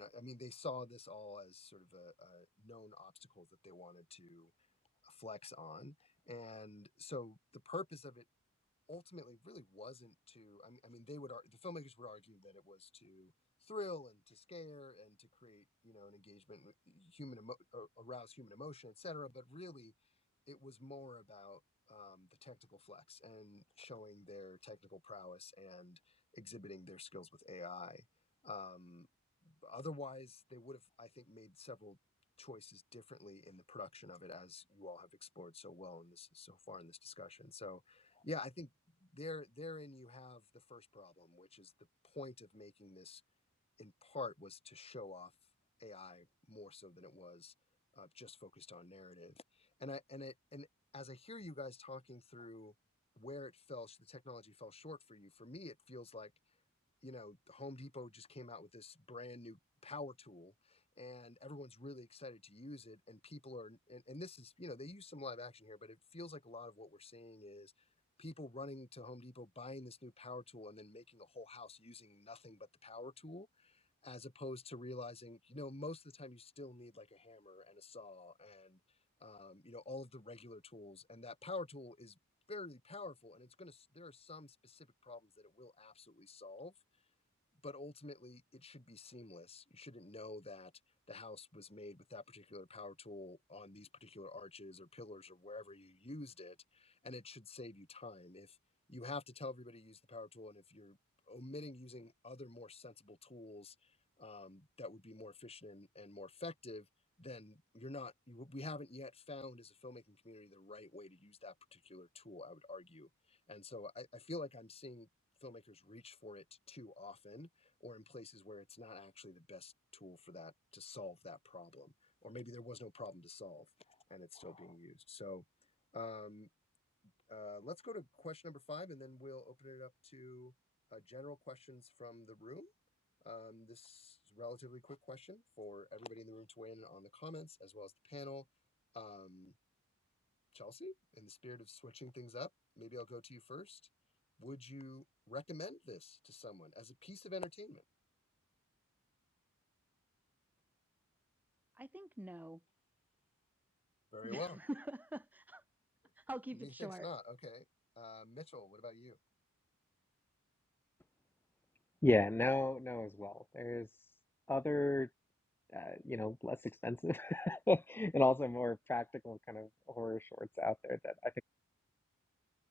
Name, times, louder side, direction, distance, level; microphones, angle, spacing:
voice 1, 0.0-4.5 5.0-8.2 8.9-13.3 13.6-19.9 20.5-21.6 21.9-28.0 28.4-29.1 29.4-32.0 32.4-38.7 39.0-43.2 43.8-45.3 45.8-47.5 47.9-50.7 50.9-52.7 53.2-56.3 57.0-67.7 68.2-78.8 79.2-82.2 82.5-86.7 87.6-90.7 91.1-98.6 98.9-101.0 101.3-106.9 107.2-115.1 115.4-125.4 125.9-126.5 127.3-130.5 130.9-132.7 133.2-138.4 138.9-139.5 140.5-142.5 142.8-143.8 144.4-147.8 154.1-154.6 156.6-157.6 158.0-159.2, left 2 dB, 30° left, 3.0 m, -49 dB
voice 2, 151.7-152.6 154.2-155.6 156.2-157.1, right 1 dB, 10° right, 0.9 m, -46 dB
voice 3, 162.0-164.1 164.5-165.1 165.7-171.4, left 2 dB, 10° left, 0.3 m, -35 dB
head